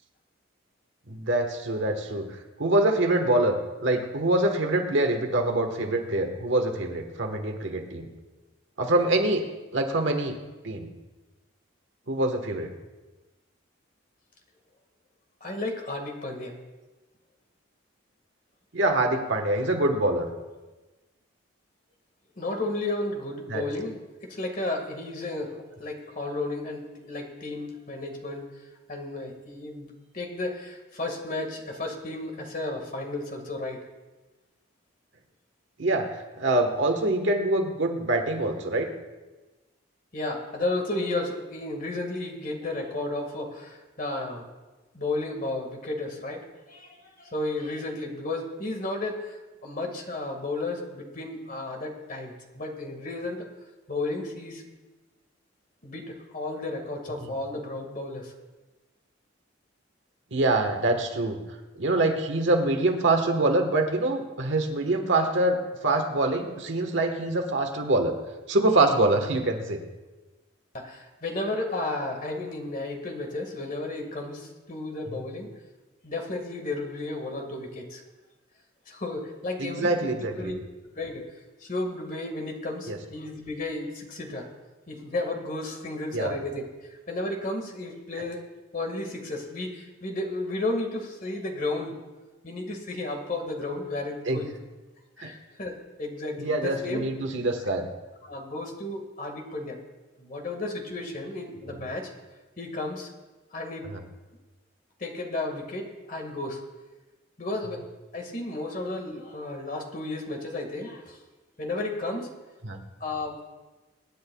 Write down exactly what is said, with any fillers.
That's true. That's true. Who was a favorite bowler? Like, who was a favorite player? If we talk about favorite player, who was a favorite from Indian cricket team or from any, like from any team? Who was a favorite? I like Hardik Pandya. Yeah, Hardik Pandya. He's a good bowler. Not only on good That's true. bowling, it's like a he's a like all rounding and like team management, and uh, he take the first match, uh, first team as a finals also, right? Yeah. Uh, also, he can do a good batting also, right? Yeah, that also he also he recently get the record of uh, the bowling bow wicketers, right? So he recently because he's not a much uh, bowlers between uh, other times, but in recent bowlings he's beat all the records of all the brow- bowlers. Yeah, that's true. You know, like he's a medium faster bowler, but you know, his medium faster fast bowling seems like he's a faster bowler, super fast bowler, you can say. Whenever uh, I mean in I P L matches, whenever it comes to the bowling, definitely there will be a one or two wickets. So like every Exactly, exactly. every right, sure way when it comes, Yes. he is bigger, it's et cetera. It never goes singles or Yeah. anything. Whenever it comes, he plays only sixes. We we do- we don't need to see the ground. We need to see up of the ground where it's going. Ex- Exactly. yeah, The just we same need to see the sky. uh, goes to Hardik Pandya. Whatever the situation in the match, he comes and he Uh-huh. takes the wicket and goes. Because I see most of the uh, last two years matches, I think, whenever he comes, Uh-huh. uh,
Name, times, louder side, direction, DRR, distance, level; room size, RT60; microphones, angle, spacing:
voice 1, 1.1-2.3 2.6-3.6 3.8-8.1 8.8-9.4 9.7-10.4 10.6-10.9 12.1-12.7 18.7-20.3 23.5-23.6 35.8-36.1 36.4-38.9 57.2-57.3 60.3-61.4 61.8-68.1 68.5-69.8 75.1-75.2 79.6-80.5 82.9-83.0 86.1-86.3 94.2-94.4 95.2-95.3 96.4-97.9 101.7-101.8 103.9-104.0 112.6-112.8, right 2 dB, 65° right, 4 dB, 1.3 m, -25 dB
voice 2, 15.4-16.6 22.4-25.5 25.8-28.5 28.9-33.8 40.1-44.5 44.9-49.4 49.6-53.5 53.9-54.6 55.8-58.3 70.7-75.5 76.0-78.0 78.9-79.9 80.4-80.5 80.9-81.2 81.6-84.4 84.9-88.4 88.7-92.0 92.4-94.5 95.2-97.1 98.2-99.8 100.2-102.1 102.6-103.1 103.5-103.9 105.0-106.6 107.4-107.8 108.1-111.2 111.6-112.3 113.0-113.5, left 2 dB, 40° left, 3 dB, 1.8 m, -33 dB
24.5 x 10.0 x 2.3 m, 1.2 s
head